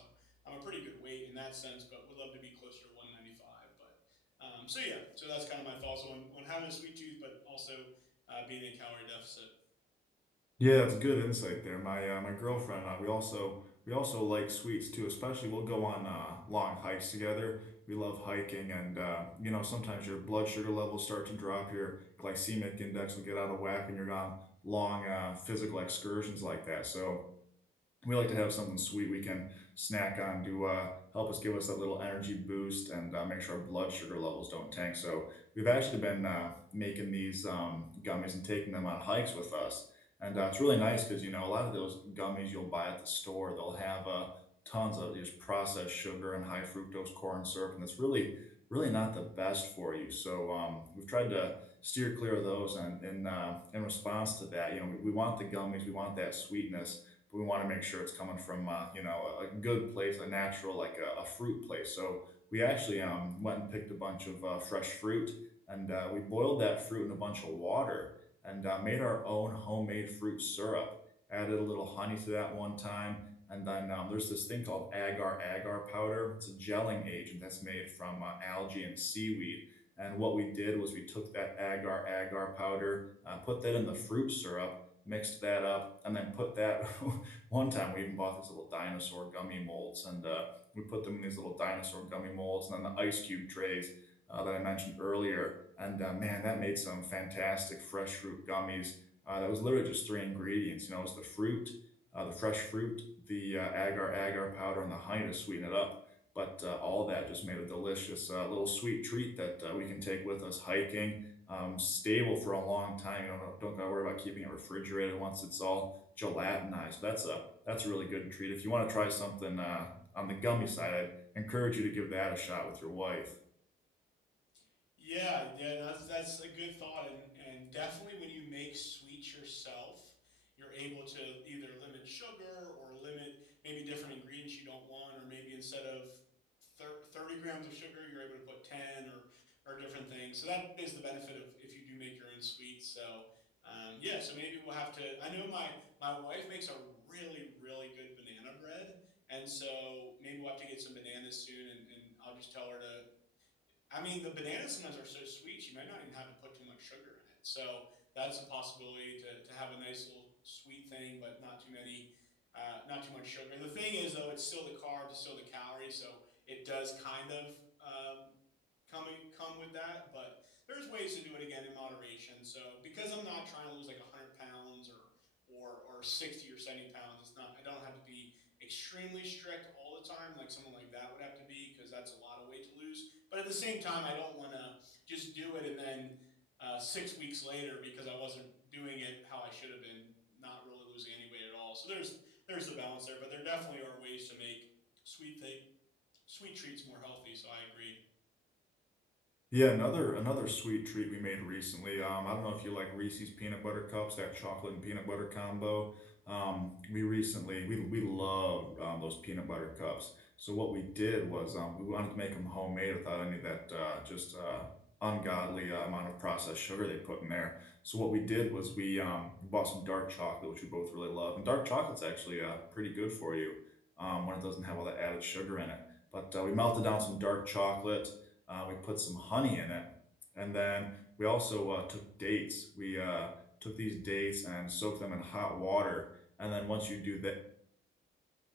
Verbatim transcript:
I'm a pretty good weight in that sense, but would love to be closer to one ninety-five. But um, so yeah, so that's kind of my thoughts on, on having a sweet tooth, but also uh, being in a calorie deficit. Yeah, that's good insight there. My uh, my girlfriend, uh, we also we also like sweets too. Especially we'll go on uh, long hikes together. We love hiking, and uh, you know sometimes your blood sugar levels start to drop, your glycemic index will get out of whack, and you're on long uh, physical excursions like that. So we like to have something sweet we can snack on to uh, help us give us that little energy boost and uh, make sure our blood sugar levels don't tank. So we've actually been uh, making these um, gummies and taking them on hikes with us. And uh, it's really nice because, you know, a lot of those gummies you'll buy at the store, they'll have uh, tons of just processed sugar and high fructose corn syrup, and it's really, really not the best for you. So um, we've tried to steer clear of those, and in, uh, in response to that, you know, we, we want the gummies, we want that sweetness, but we want to make sure it's coming from, uh, you know, a, a good place, a natural, like a, a fruit place. So we actually um, went and picked a bunch of uh, fresh fruit, and uh, we boiled that fruit in a bunch of water, and uh, made our own homemade fruit syrup. Added a little honey to that one time, and then um, there's this thing called agar-agar powder. It's a gelling agent that's made from uh, algae and seaweed. And what we did was we took that agar-agar powder, uh, put that in the fruit syrup, mixed that up, and then put that, one time we even bought these little dinosaur gummy molds, and uh, we put them in these little dinosaur gummy molds, and then the ice cube trays uh, that I mentioned earlier. And uh, man, that made some fantastic fresh fruit gummies. Uh, that was literally just three ingredients. You know, it was the fruit, uh, the fresh fruit, the uh, agar-agar powder, and the honey to sweeten it up. But uh, all that just made a delicious uh, little sweet treat that uh, we can take with us hiking. Um, stable for a long time. You know, don't, don't gotta worry about keeping it refrigerated once it's all gelatinized. That's a that's a really good treat. If you want to try something uh, on the gummy side, I'd encourage you to give that a shot with your wife. Yeah, yeah, that's that's a good thought, and, and definitely when you make sweets yourself, you're able to either limit sugar or limit maybe different ingredients you don't want, or maybe instead of thirty grams of sugar, you're able to put ten or or different things. So that is the benefit of if you do make your own sweets. So um, yeah, so maybe we'll have to. I know my my wife makes a really really good banana bread, and so maybe we'll have to get some bananas soon, and, and I'll just tell her to. I mean, the bananas sometimes are so sweet, you might not even have to put too much sugar in it. So that's a possibility to, to have a nice little sweet thing, but not too many, uh, not too much sugar. The thing is, though, it's still the carbs, it's still the calories, so it does kind of um, come, come with that. But there's ways to do it again in moderation. So because I'm not trying to lose like one hundred pounds or or or sixty or seventy pounds, it's not. I don't have to be extremely strict all the time, like someone like that would have to be, because that's a lot of weight to lose. But at the same time, I don't want to just do it and then uh, six weeks later, because I wasn't doing it how I should have been, not really losing any weight at all. So there's there's the balance there, but there definitely are ways to make sweet thing, sweet treats more healthy. So I agree. Yeah, another another sweet treat we made recently. Um, I don't know if you like Reese's peanut butter cups, that chocolate and peanut butter combo. Um, we recently we we love um, those peanut butter cups. So what we did was um, we wanted to make them homemade without any of that uh, just uh, ungodly uh, amount of processed sugar they put in there. So what we did was we um, bought some dark chocolate, which we both really love. And dark chocolate's actually uh, pretty good for you um, when it doesn't have all that added sugar in it. But uh, we melted down some dark chocolate. Uh, we put some honey in it, and then we also uh, took dates. We uh, took these dates and soaked them in hot water, and then once you do that,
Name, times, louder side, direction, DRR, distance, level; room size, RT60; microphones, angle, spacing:
voice 1, 0.0-7.8 8.3-9.5 124.5-124.6 125.0-136.2 136.6-148.9 149.3-153.0 153.9-162.2 162.5-168.3 168.9-175.0 175.5-186.1 186.6-194.6 195.0-195.6 196.3-197.9, left 2 dB, 65° left, 1 dB, 0.9 m, -46 dB
voice 2, 10.6-13.5 13.9-21.9 22.2-24.3 24.6-27.2 28.0-44.3 44.7-51.5 51.8-62.2 62.5-65.3 65.7-68.1 68.4-70.9 71.3-73.2 73.5-83.0 83.2-84.7 85.1-90.5 90.7-95.5 95.8-99.0 99.3-101.6 102.1-102.9 103.3-105.9 106.4-115.8 116.2-121.1 121.3-123.3 199.5-214.7 215.0-223.5 224.0-225.8 226.1-228.1 228.5-229.9 230.3-233.3 233.6-236.1 236.4-237.3, left 1 dB, 10° left, 2 dB, 0.4 m, -37 dB
2.7 x 2.2 x 3.1 m, 0.64 s
cardioid pair, 90°, 20 cm